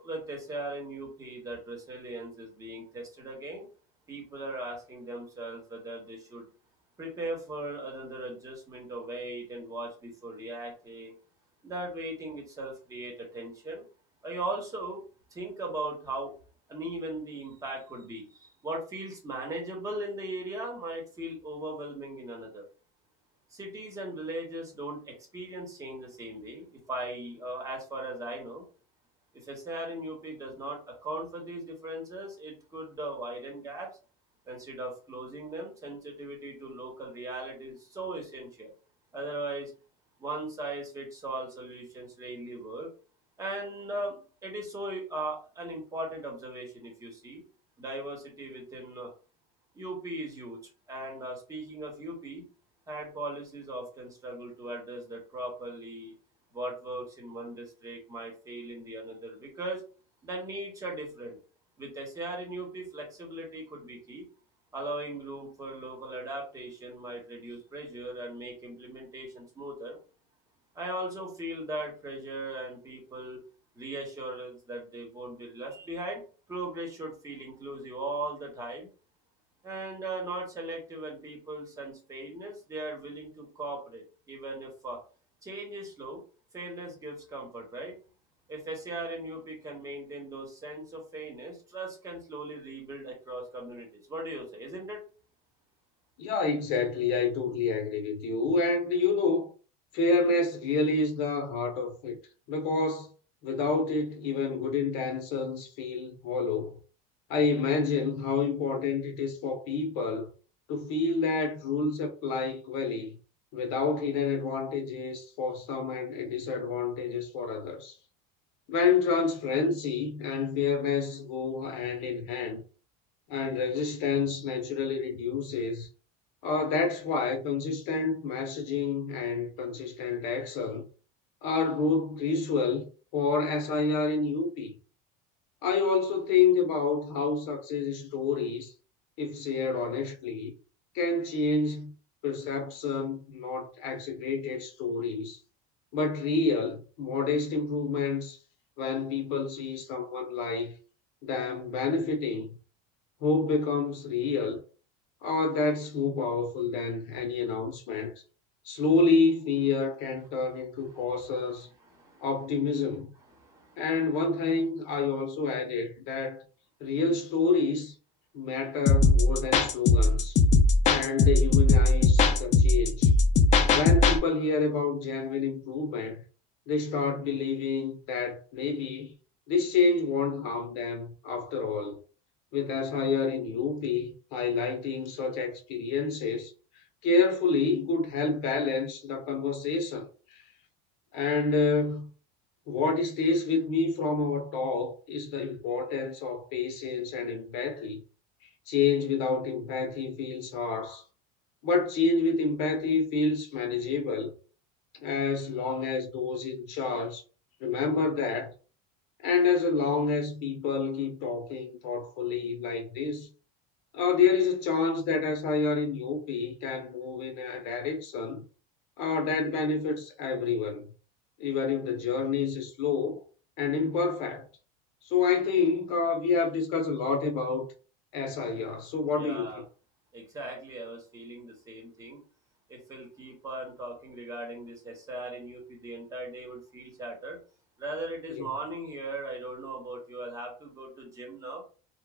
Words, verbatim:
With S A R in U P, that resilience is being tested again. People are asking themselves whether they should prepare for another adjustment or wait and watch before reacting. That waiting itself creates a tension. I also think about how uneven the impact could be. What feels manageable in the area might feel overwhelming in another. Cities and villages don't experience change the same way. If I, uh, as far as I know, if S A R in U P does not account for these differences, it could uh, widen gaps instead of closing them. Sensitivity to local reality is so essential. Otherwise, one size fits all solutions rarely work. And uh, it is so uh, an important observation if you see diversity within uh, U P is huge. And uh, speaking of U P, had policies often struggle to address that properly. What works in one district might fail in the another because the needs are different. With S A R in U P, flexibility could be key. Allowing room for local adaptation might reduce pressure and make implementation smoother. I also feel that pressure and people reassurance that they won't be left behind. Progress should feel inclusive all the time and uh, not selective. When people sense fairness, they are willing to cooperate even if uh, change is slow. Fairness gives comfort, right? If SAR and UP can maintain those sense of fairness, trust can slowly rebuild across communities. What do you say, isn't it? Yeah, exactly. I totally agree with you. And you know, fairness really is the heart of it because without it, even good intentions feel hollow. I imagine how important it is for people to feel that rules apply equally without hidden advantages for some and disadvantages for others. When transparency and fairness go hand in hand, and resistance naturally reduces. Uh, that's why consistent messaging and consistent action are both crucial for S I R in U P. I also think about how success stories, if shared honestly, can change perception, not exaggerated stories, but real, modest improvements when people see someone like them benefiting. Hope becomes real, or that's more powerful than any announcement. Slowly, fear can turn into cautious optimism. And one thing I also added that real stories matter more than slogans and they humanize the change. When people hear about genuine improvement, they start believing that maybe this change won't harm them after all. With S I R in U P highlighting such experiences carefully could help balance the conversation. And uh, what stays with me from our talk is the importance of patience and empathy. Change without empathy feels harsh, but change with empathy feels manageable as long as those in charge remember that, and as long as people keep talking thoughtfully like this, uh, there is a chance that S I R in U P can move in a direction uh, that benefits everyone, even if the journey is slow and imperfect. So I think uh, we have discussed a lot about S I R. So what do you Yeah, think? exactly. I was feeling the same thing. If we'll keep on talking regarding this S R in U P, the entire day would feel shattered. Rather, it is Yeah. morning here. I don't know about you. I'll have to go to gym now.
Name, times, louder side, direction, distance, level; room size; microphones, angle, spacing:
voice 1, 0.0-3.7 4.1-6.5 7.0-11.2 11.6-13.9 14.2-15.0 15.3-16.3 16.7-22.6 23.5-28.6 29.3-33.9 34.5-38.7 39.1-39.7 40.2-42.9 43.4-47.4 47.8-49.1 49.7-50.6 50.9-52.5 52.9-56.1 56.5-59.8 60.2-61.4 61.8-64.3 64.7-70.0 70.7-73.4 73.7-76.2 76.5-78.9 79.6-85.0 85.4-86.2 86.5-87.9 88.5-95.0 161.9-162.3 163.4-163.8 229.2-229.6 230.1-232.2 232.7-237.4 237.8-241.6, right 1 dB, 15° right, 1.0 m, -38 dB
voice 2, 96.2-99.5 99.9-102.2 102.5-103.1 103.4-106.8 107.3-110.3 110.7-113.2 113.5-117.9 118.7-122.6 123.3-125.9 126.4-130.9 131.4-134.7 135.6-138.7 139.2-140.5 140.9-141.9 142.2-145.4 145.9-148.4 148.8-150.7 151.2-152.5 153.2-154.6 155.2-158.1 158.6-161.7 162.2-163.1 163.8-166.4 166.8-167.9 168.3-170.4 170.9-173.1 173.7-176.2 176.7-179.1 179.5-182.0 182.5-186.5 187.0-190.4 191.1-192.1 192.7-198.0 198.7-201.0 201.6-204.3 205.0-207.2 207.6-208.5 209.2-213.3 213.9-218.4 219.0-220.8 221.4-223.2 223.6-224.4 225.1-227.7 228.1-229.5 238.3-238.5, left 4 dB, 70° left, 0.9 m, -28 dB
sound 1, 168.9-174.2, left 3 dB, 35° left, 0.4 m, -20 dB
3.0 x 2.2 x 2.3 m
cardioid pair, 145°, 21 cm